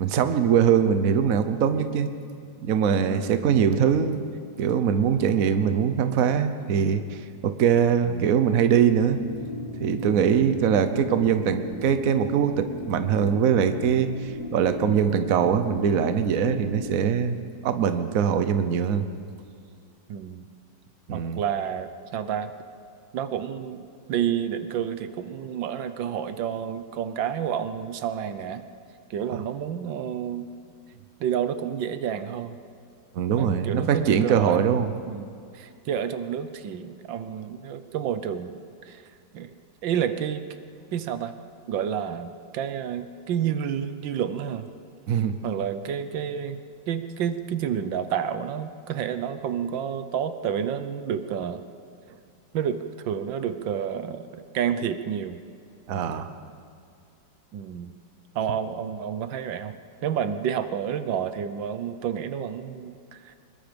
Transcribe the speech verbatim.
Mình sống trên quê hương mình thì lúc nào cũng tốt nhất chứ, nhưng mà sẽ có nhiều thứ kiểu mình muốn trải nghiệm, mình muốn khám phá thì ok, kiểu mình hay đi nữa, thì tôi nghĩ gọi là cái công dân toàn cái cái một cái quốc tịch mạnh hơn với lại cái gọi là công dân toàn cầu á, mình đi lại nó dễ thì nó sẽ open cơ hội cho mình nhiều hơn. Ừ. Ừ. Hoặc là sao ta, nó cũng đi định cư thì cũng mở ra cơ hội cho con cái của ông sau này nè, kiểu là nó muốn ờ, đi đâu nó cũng dễ dàng hơn. Ừ, đúng Nó rồi, kiểu nó nó có phát nhiều triển cơ cơ hội hội. đúng không? Ừ. Chứ ở trong nước thì ông cái môi trường, ý là cái cái sao ta, gọi là cái ờ, cái dư dư luận đó, hoặc là cái cái cái cái cái chương trình đào tạo của nó có thể là nó không có tốt, tại vì nó được ờ, nó được thường nó được ờ, can thiệp nhiều. À, Ừ. ông ông ông ông có thấy vậy không? Nếu mà đi học ở nước ngoài thì mà ông, tôi nghĩ nó vẫn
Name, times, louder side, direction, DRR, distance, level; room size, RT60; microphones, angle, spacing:
voice 1, 0.0-2.1 2.6-4.2 4.6-7.2 7.4-9.2 9.8-17.4 17.6-19.1 21.1-21.4 33.1-34.9 45.1-45.4 55.9-56.3, right 7 dB, 55° right, 9 dB, 1.2 m, -22 dB
voice 2, 3.1-3.4 8.0-8.3 10.4-10.7 20.1-20.5 21.1-22.5 23.1-28.6 29.1-30.5 31.2-32.6 33.3-34.8 35.1-39.0 39.3-39.6 39.8-40.5 40.9-41.4 41.7-44.7 45.4-51.6 52.5-55.4 57.5-57.9 58.4-59.7 60.0-63.4, right 8 dB, 85° right, 11 dB, 1.6 m, -30 dB
sound 1, 8.9-16.9, left 3 dB, 80° left, 5.2 m, -37 dB
25.0 x 21.5 x 5.2 m, 2.2 s
omnidirectional pair, 2.0 m